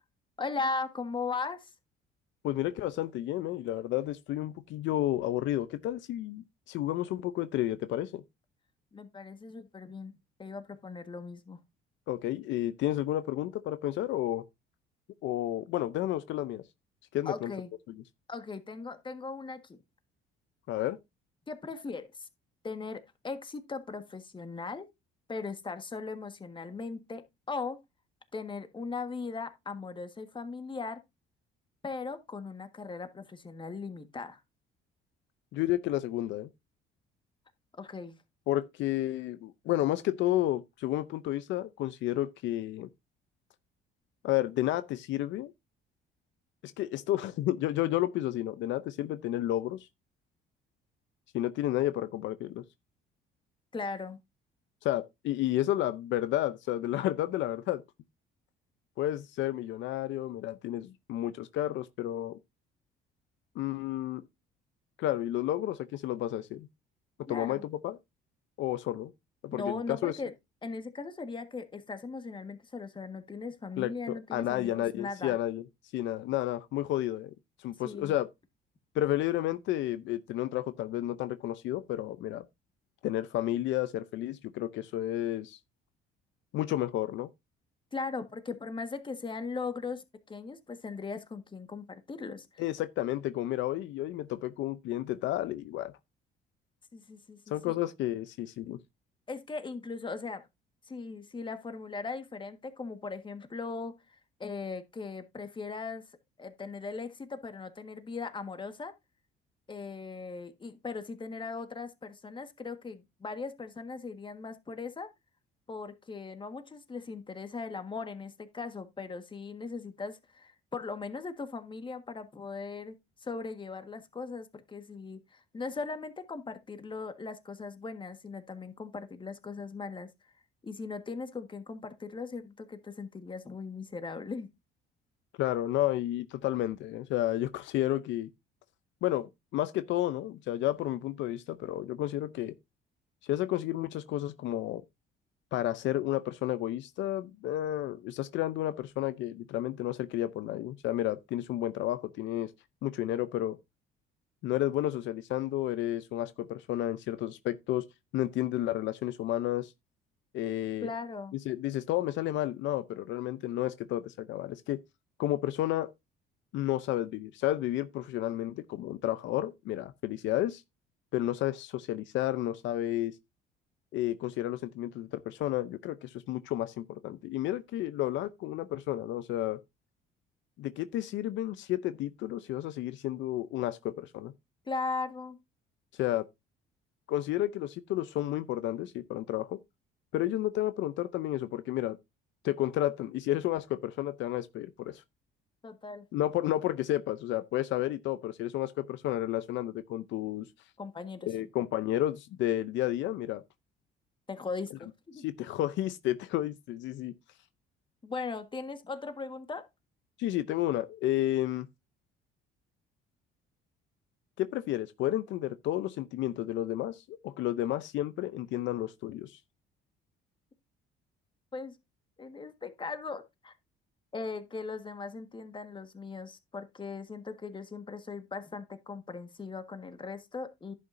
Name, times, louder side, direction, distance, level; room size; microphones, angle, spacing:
voice 1, 0.4-1.7 8.9-10.1 10.4-11.6 17.2-17.7 18.3-19.8 21.5-22.3 22.6-24.8 25.3-27.2 27.5-27.8 28.3-31.0 31.8-34.4 37.8-38.2 53.7-54.2 67.3-67.7 69.5-70.3 70.6-75.4 77.8-78.1 87.9-92.6 96.9-97.8 99.3-100.5 100.8-106.0 106.4-108.9 109.7-115.1 115.7-123.0 123.2-130.1 130.6-134.5 160.8-161.4 184.7-185.4 195.6-196.0 200.8-201.3 204.3-205.2 208.0-209.7 221.5-221.8 222.2-223.5 224.1-230.7, left 4 dB, 25° left, 1.6 m, -39 dB
voice 2, 2.4-8.2 12.1-14.5 15.2-16.6 17.1-17.5 20.7-21.0 35.5-36.5 38.5-42.9 44.2-45.5 46.6-49.9 51.3-52.6 54.8-57.8 59.0-62.4 63.6-64.2 65.0-66.7 67.2-68.0 68.6-69.1 69.4-70.2 73.8-75.6 75.9-77.3 77.6-78.3 78.9-82.4 83.0-85.6 86.5-87.3 92.6-95.9 97.5-98.8 135.4-138.3 139.0-142.6 143.2-144.8 145.5-152.5 152.8-153.6 154.4-157.8 158.1-159.7 160.3-160.9 161.5-164.8 165.2-165.9 166.5-170.6 171.1-173.1 173.9-179.6 180.6-184.3 186.0-186.3 187.1-189.6 190.1-192.0 192.4-195.0 196.1-200.5 201.3-203.4 205.2-207.1 210.2-211.7 214.4-219.3, left 14 dB, 75° left, 0.7 m, -31 dB
11.0 x 8.4 x 2.6 m
cardioid pair, 110°, 20 cm